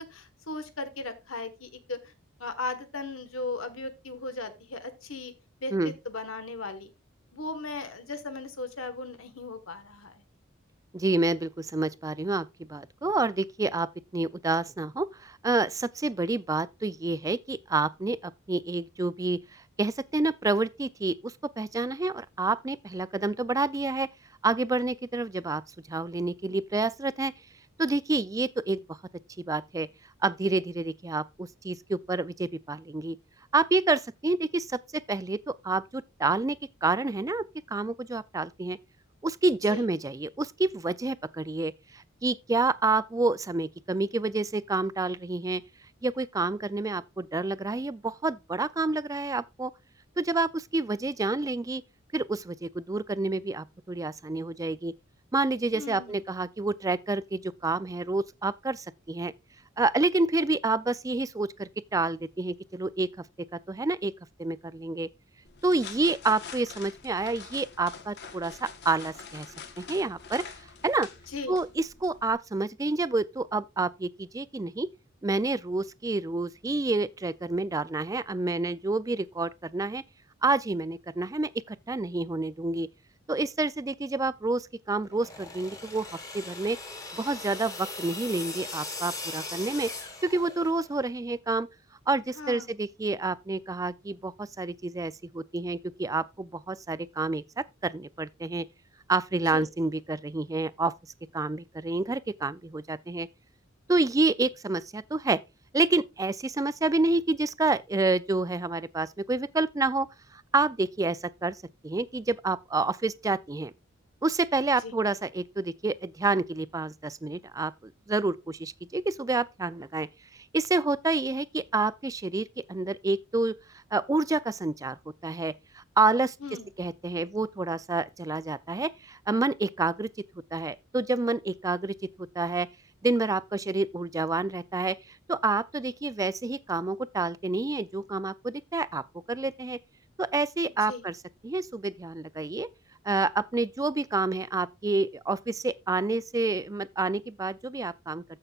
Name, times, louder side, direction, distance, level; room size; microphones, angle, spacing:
voice 1, 0.0-2.1 2.4-5.3 5.6-6.9 7.3-10.2 39.7-39.8 55.7-56.2 71.3-71.6 92.4-92.7 99.5-99.7 114.8-114.9 126.4-126.7 140.9-141.0, left 3 dB, 85° left, 1.5 m, -37 dB
voice 2, 10.9-24.1 24.4-25.6 25.9-27.3 27.8-28.8 29.5-29.9 30.2-33.2 33.5-38.8 39.2-45.6 46.0-49.7 50.2-51.8 52.1-54.9 55.3-59.3 59.8-63.1 63.5-64.1 64.4-65.1 65.6-69.5 69.8-70.4 70.8-71.1 71.5-74.9 75.2-80.0 80.4-82.9 83.3-86.1 86.3-86.8 87.1-89.9 90.2-91.7 92.1-98.7 99.1-100.9 101.3-103.3 103.9-105.4 105.7-110.1 110.3-113.7 114.2-126.4 126.8-130.1 130.5-132.7 133.0-139.0 139.3-139.8 140.2-141.2 141.4-142.7 143.0-148.2, right 3 dB, 15° right, 0.4 m, -28 dB
sound 1, 65.4-72.3, left 6 dB, 55° left, 1.2 m, -45 dB
sound 2, 85.1-91.0, left 3 dB, 15° left, 1.5 m, -39 dB
14.5 x 5.6 x 2.4 m
head